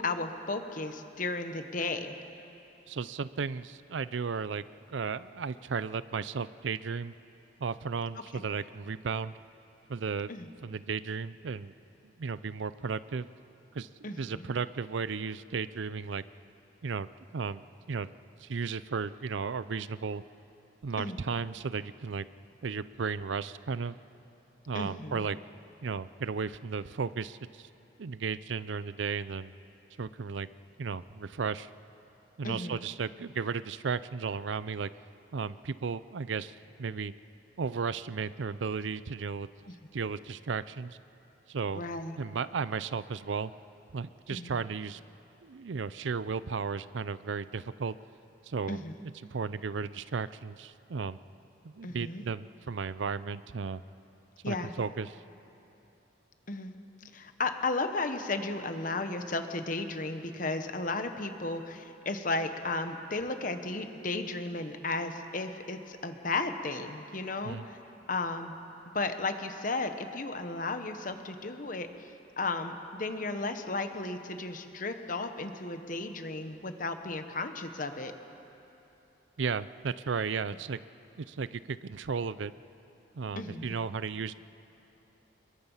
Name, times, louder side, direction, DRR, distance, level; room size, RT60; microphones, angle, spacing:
voice 1, 0.0-2.2 8.3-8.4 10.3-10.5 14.0-14.5 21.0-21.2 24.7-25.3 32.4-32.7 39.6-39.7 41.7-42.2 44.3-44.6 48.7-48.9 51.8-52.2 54.4-54.7 56.5-56.7 57.1-67.8 68.1-68.5 68.9-71.9 72.4-78.1 83.3-83.7, left 3 dB, 45° left, 8 dB, 1.2 m, -34 dB
voice 2, 2.9-4.6 4.9-7.1 7.6-9.4 9.9-10.3 10.6-11.7 12.2-13.3 13.7-16.2 16.8-17.6 17.9-18.1 18.4-20.2 20.8-22.3 22.6-24.0 24.7-25.4 25.8-27.7 28.0-29.5 30.0-30.5 30.8-31.7 32.4-34.9 35.3-37.1 37.6-39.5 39.9-41.0 41.5-41.8 42.2-43.5 43.9-45.0 45.4-48.0 48.4-51.2 51.6-53.8 54.4-55.2 67.4-67.7 79.4-80.8 81.2-82.5 83.1-84.3, right 5 dB, 80° right, 16 dB, 0.5 m, -34 dB
29.5 x 21.5 x 5.7 m, 2.9 s
head